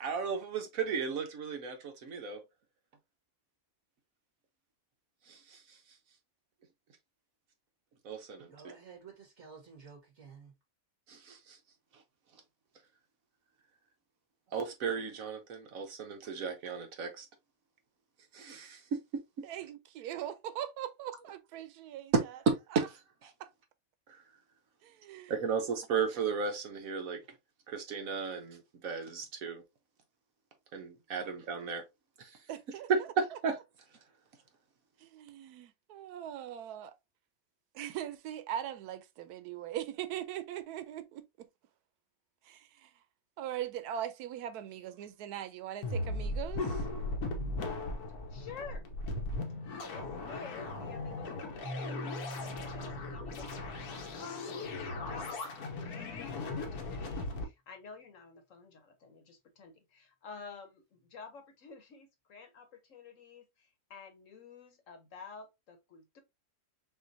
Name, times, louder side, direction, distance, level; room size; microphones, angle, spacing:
voice 1, 0.0-2.4 5.2-6.0 8.0-8.5 11.1-11.6 11.9-12.0 14.5-17.3 18.3-19.0 22.1-23.3 25.3-27.2 27.7-29.6 30.7-31.8 32.2-32.5 32.9-33.6, right 5 dB, 65° right, 1.2 m, -34 dB
voice 2, 8.5-10.5, right 5 dB, 50° right, 2.2 m, -52 dB
voice 3, 19.4-22.1 23.4-23.5 24.8-25.3 31.2-31.3 32.5-32.9 35.0-36.9 37.7-41.5 42.5-42.9 43.4-46.8, right 11 dB, 90° right, 1.1 m, -41 dB
sound 1, 45.8-57.4, left 2 dB, 90° left, 1.4 m, -38 dB
voice 4, 48.3-48.8 49.8-66.2, left 5 dB, 60° left, 1.2 m, -51 dB
Keyboard (musical), 51.6-55.3, equal, 15° right, 1.1 m, -45 dB
5.9 x 2.5 x 2.6 m
omnidirectional pair, 1.6 m